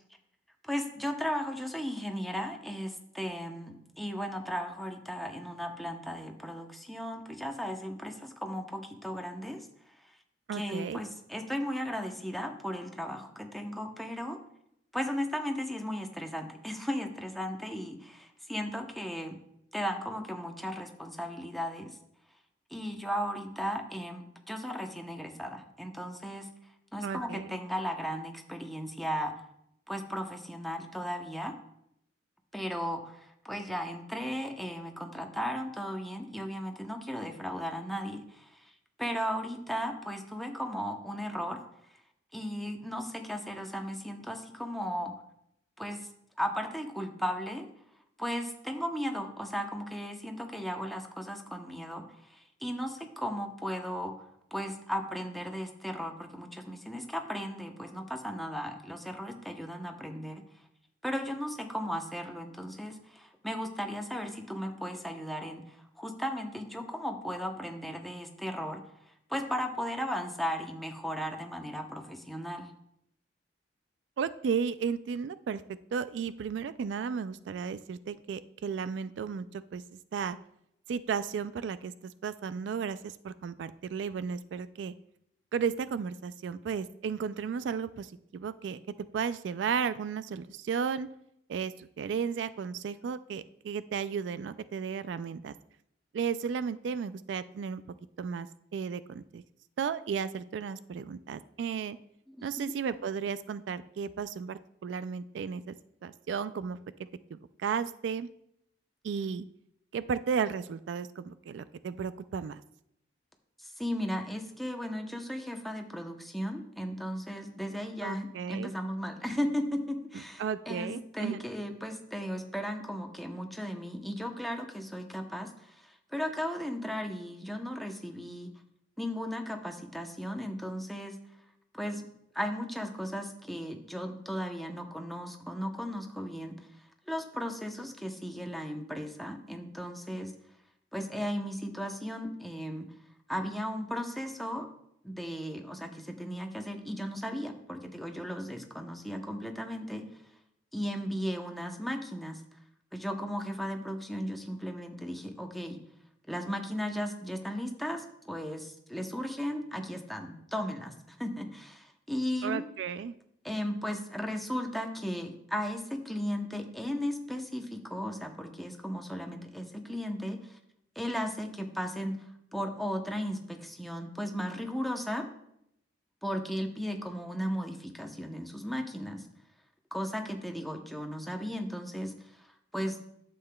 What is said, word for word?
Pues yo trabajo, yo soy ingeniera, este, y bueno, trabajo ahorita en una planta de producción, pues ya sabes, empresas como un poquito grandes, que Okey. pues estoy muy agradecida por el trabajo que tengo, pero pues honestamente sí es muy estresante, es muy estresante y siento que te dan como que muchas responsabilidades. Y yo ahorita, em, yo soy recién egresada, entonces no es como que Okey. tenga la gran experiencia, pues, profesional todavía, pero pues ya entré, eh, me contrataron, todo bien, y obviamente no quiero defraudar a nadie, pero ahorita pues tuve como un error y no sé qué hacer, o sea, me siento así como, pues, aparte de culpable, pues tengo miedo, o sea, como que siento que ya hago las cosas con miedo y no sé cómo puedo, pues, aprender de este error, porque muchos me dicen, es que aprende, pues no pasa nada, los errores te ayudan a aprender, pero yo no sé cómo hacerlo, entonces me gustaría saber si tú me puedes ayudar en justamente yo cómo puedo aprender de este error, pues para poder avanzar y mejorar de manera profesional. Okey, entiendo perfecto. Y primero que nada, me gustaría decirte que que lamento mucho, pues, esta situación por la que estás pasando. Gracias por compartirla y, bueno, espero que con esta conversación, pues, encontremos algo positivo que que te puedas llevar, alguna solución, eh, sugerencia, consejo que que te ayude, ¿no? Que te dé herramientas. Eh, solamente me gustaría tener un poquito más, eh, de contexto y hacerte unas preguntas. Eh, no sé si me podrías contar qué pasó en particularmente en esa situación, cómo fue que te equivocaste y qué parte del resultado es como que lo que te preocupa más. Sí, mira, es que, bueno, yo soy jefa de producción, entonces desde ahí ya Okey. empezamos mal. Okey. Este, que pues te digo, esperan como que mucho de mí y yo claro que soy capaz, pero acabo de entrar y yo no recibí ninguna capacitación, entonces, pues hay muchas cosas que yo todavía no conozco, no conozco bien los procesos que sigue la empresa, entonces, pues he ahí mi situación, em, había un proceso de, o sea, que se tenía que hacer y yo no sabía, porque te digo, yo los desconocía completamente y envié unas máquinas. Pues yo como jefa de producción, yo simplemente dije, ok, las máquinas ya, ya están listas, pues les surgen, aquí están, tómenlas. y Okey. em, pues resulta que a ese cliente en específico, o sea, porque es como solamente ese cliente, él hace que pasen por otra inspección, pues más rigurosa, porque él pide como una modificación en sus máquinas, cosa que te digo, yo no sabía. Entonces, pues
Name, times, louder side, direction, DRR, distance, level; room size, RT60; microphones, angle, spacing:
voice 1, 0.6-9.6 10.5-14.4 14.9-19.4 19.7-21.9 22.7-26.5 26.9-29.3 29.9-31.5 32.5-38.5 39.0-41.6 42.3-45.1 45.8-46.1 46.4-47.6 48.2-54.1 54.5-60.4 61.0-65.6 66.0-68.8 69.3-72.7 102.3-102.7 113.8-125.5 125.8-128.5 129.0-131.2 131.7-132.1 132.3-136.7 137.1-140.3 140.9-142.9 143.3-144.7 145.0-150.1 150.7-152.4 152.9-155.8 156.3-162.6 163.4-170.6 171.0-172.2 172.5-175.2 176.2-179.2 179.9-182.1 182.7-183.0, equal, ahead, 3 dB, 0.8 m, -36 dB
voice 2, 10.5-11.0 27.0-27.6 74.2-75.6 75.9-80.4 80.9-84.9 85.5-88.8 89.1-91.1 91.5-95.5 96.1-97.8 98.2-99.4 99.8-102.0 102.4-105.8 106.0-108.3 109.0-109.5 109.9-112.6 118.0-118.7 120.1-121.4 162.4-163.1, right 6 dB, 85° right, 14 dB, 0.3 m, -34 dB
11.5 x 7.6 x 2.3 m, 0.76 s
head